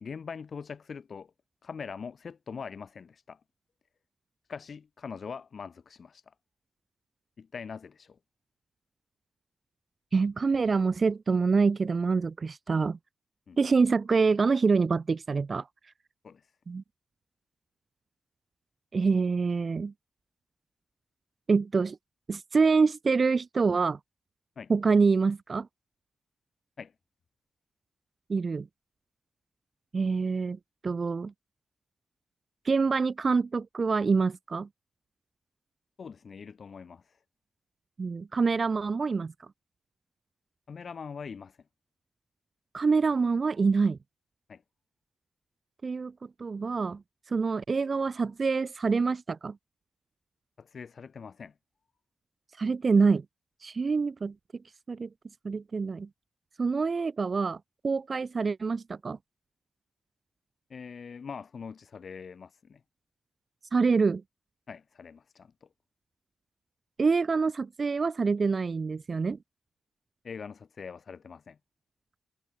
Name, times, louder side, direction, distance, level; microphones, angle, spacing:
voice 1, 0.0-1.3 1.6-3.4 4.5-6.3 7.4-8.2 13.5-13.6 16.2-16.5 24.6-24.7 26.8-26.9 36.0-37.2 40.7-41.6 44.5-44.6 50.6-51.5 60.7-62.8 64.7-65.7 70.2-71.6, left 6 dB, 60° left, 0.7 m, -42 dB
voice 2, 10.1-13.0 13.6-15.7 16.7-16.8 18.9-19.9 21.5-22.0 22.3-24.0 24.7-25.7 28.3-28.7 29.9-30.6 30.8-31.3 32.7-34.7 38.0-39.3 42.7-44.0 45.8-46.1 46.4-47.0 47.3-49.5 52.6-53.2 53.6-54.3 54.9-55.1 55.4-56.1 56.6-57.6 57.8-59.2 63.7-64.2 67.0-69.4, right 4 dB, 50° right, 0.3 m, -26 dB
cardioid pair, 60°, 0 cm